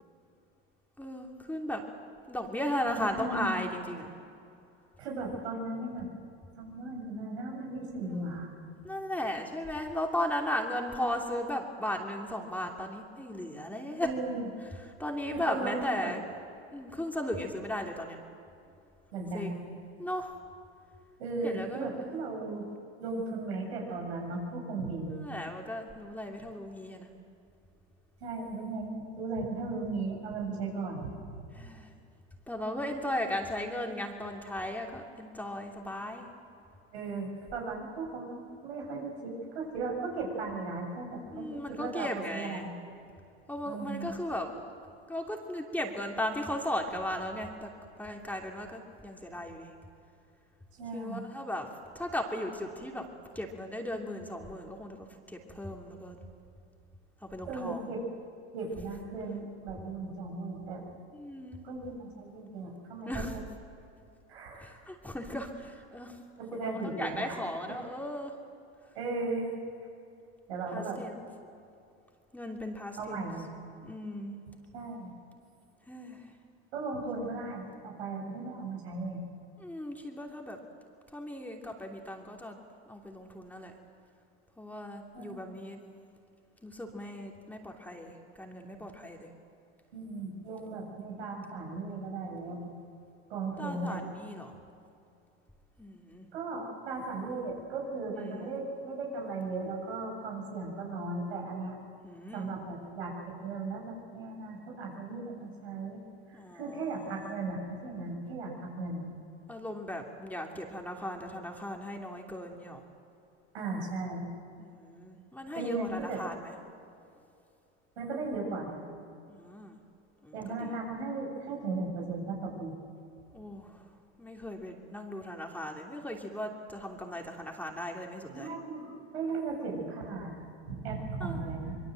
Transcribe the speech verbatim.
เออขึ้นแบบดอกเบี้ยธนาคารต้องอายจริงๆอะคือแบบตอนนั้นแบบซัมเมอร์อยู่นะมันมีสี่บาทนั่นแหละใช่ไหมแล้วตอนนั้นอะเงินพอซื้อแบบบาทหนึ่งสองบาทตอนนี้ไม่เหลือเลยตอนนี้แบบแม้แต่ครึ่งสลึงยังซื้อไม่ได้เลยตอนเนี้ยเหมือนกันเนาะเห็นแล้วก็แบบเราลงทุนแม้แต่ตอนนั้นเนาะก็คงดีนั่นแหละมันก็รู้อะไรไม่เท่ารู้งี้อะนะใช่รู้ไหมรู้อะไรไม่เท่ารู้งี้เอาเงินไปใช้ก่อนแต่เราก็เอนจอยกับการใช้เงินไงตอนใช้อะก็เอนจอยสบายเออตอนนั้นก็คงไม่ค่อยได้คิดก็คิดว่าก็เก็บตังค์นะมันก็เก็บไงเพราะมันก็คือแบบเราก็เก็บเงินตามที่เขาสอนกันมาแล้วไงแต่กลายเป็นว่าก็ยังเสียดายอยู่ดีคิดว่าถ้าแบบถ้ากลับไปอยู่จุดที่แบบเก็บเงินได้เดือนหมื่นสองหมื่นก็คงจะแบบเก็บเพิ่มแล้วก็เอาไปลงทองเก็บนะเดือนแบบหมื่นสองหมื่นแต่ก็มีมาใช้เดือนเข้ามามันก็เราต้องอยากได้ของนะเออเออแต่เราก็แบบเงินเป็นพาสเทนอืมใช่ก็ลงทุนก็ได้ต่อไปไม่ต้องเอามาใช้เลยอืมคิดว่าถ้าแบบถ้ามีกลับไปมีตังก็จะเอาไปลงทุนนั่นแหละเพราะว่าอยู่แบบนี้รู้สึกไม่ไม่ปลอดภัยการเงินไม่ปลอดภัยเลยอืมลงแบบในตราสารหนี้ก็ได้หรือกองทุนตราสารหนี้หรออืมก็ตราสารหนี้เนี่ยก็คือมันไม่ได้ไม่ได้กำไรเยอะแล้วก็ความเสี่ยงก็น้อยแต่อันเนี้ยสำหรับแบบอยากเก็บเงินแล้วแบบแค่นั้นก็อาจจะยื่นมาใช้คือแค่อยากพักเงินอ่ะไม่ใช่นั้นแค่อยากพักเงินอารมณ์แบบอยากเก็บธนาคารแต่ธนาคารให้น้อยเกินเนี่ยหรออ่าใช่มันให้เยอะกว่าธนาคารไหมมันก็ได้เยอะกว่าแต่ธนาคารให้ให้ถึงหนึ่งเปอร์เซ็นต์ต่อปีโอ้ไม่เคยไปนั่งดูธนาคารเลยไม่เคยคิดว่าจะทำกำไรจากธนาคารได้ก็เลยไม่สนใจไม่น่าจะถึงขนาดแอปของอะไรนะ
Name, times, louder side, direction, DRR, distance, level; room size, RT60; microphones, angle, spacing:
voice 1, 1.0-1.8 2.3-4.1 8.1-8.4 8.8-14.1 14.6-16.2 16.7-18.2 19.3-19.7 20.0-20.4 21.4-22.2 25.1-27.1 31.5-31.9 32.5-36.3 41.3-42.7 43.5-44.8 45.1-47.7 48.0-49.7 50.9-51.7 51.9-53.0 53.3-56.2 57.2-57.8 61.1-61.6 63.1-63.3 64.6-66.2 66.5-68.4 70.7-71.3 72.3-73.3 73.8-74.4 75.9-76.3 79.6-80.6 81.1-82.6 82.9-83.7 84.6-85.8 86.6-89.3 93.6-94.6 95.8-96.3 98.1-98.5 102.0-102.5 106.3-107.4 109.5-112.8 114.6-116.5 119.3-119.8 120.2-120.7 123.3-123.9 124.2-128.5 131.2-131.4, left 1 dB, 5° left, 1 dB, 2.9 m, -37 dB
voice 2, 2.8-3.5 5.0-6.1 6.6-8.5 14.0-14.4 15.3-16.1 19.1-19.5 21.2-22.6 23.0-25.1 28.2-31.5 36.9-42.8 43.7-44.1 50.7-51.2 57.4-58.0 58.5-60.8 61.6-63.2 64.3-64.6 66.4-67.5 68.9-69.5 70.5-71.0 73.0-73.4 74.7-75.1 76.7-79.2 85.1-85.4 89.9-92.7 93.3-94.0 96.3-101.8 102.3-106.0 106.3-109.0 113.5-114.3 115.6-116.2 118.0-118.8 120.3-122.7 128.3-130.3 130.7-131.8, right 3 dB, 80° right, 0 dB, 7.7 m, -36 dB
25.0 x 22.5 x 7.9 m, 2.6 s
hypercardioid pair, 90°, 32 cm